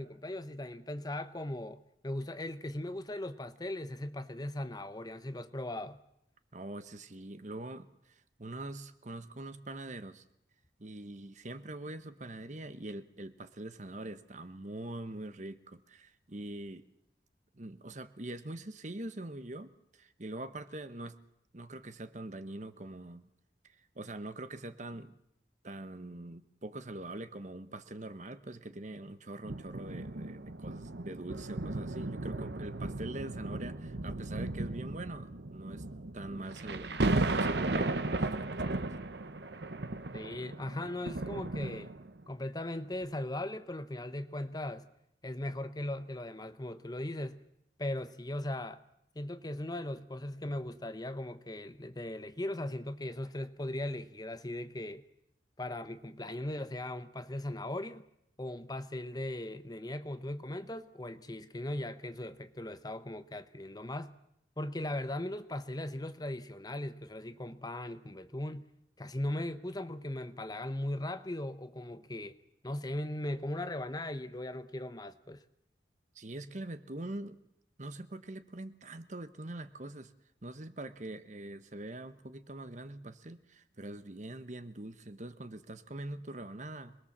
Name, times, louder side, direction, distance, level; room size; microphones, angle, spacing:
voice 1, 0.0-6.0 40.1-41.9 42.3-44.8 45.2-47.4 47.8-48.8 49.1-55.0 55.6-58.0 58.4-64.1 64.6-68.6 69.0-72.3 72.6-75.4, left 1 dB, 20° left, 0.9 m, -38 dB
voice 2, 6.5-10.2 10.8-16.8 17.5-21.2 21.5-23.3 23.7-25.1 25.6-35.8 36.1-38.9 76.1-77.4 77.8-80.1 80.4-87.0, right 2 dB, 40° right, 1.2 m, -43 dB
Clean Thunder, 29.4-42.2 42.9-43.1, right 2 dB, 70° right, 1.1 m, -35 dB
26.0 x 20.5 x 7.4 m
head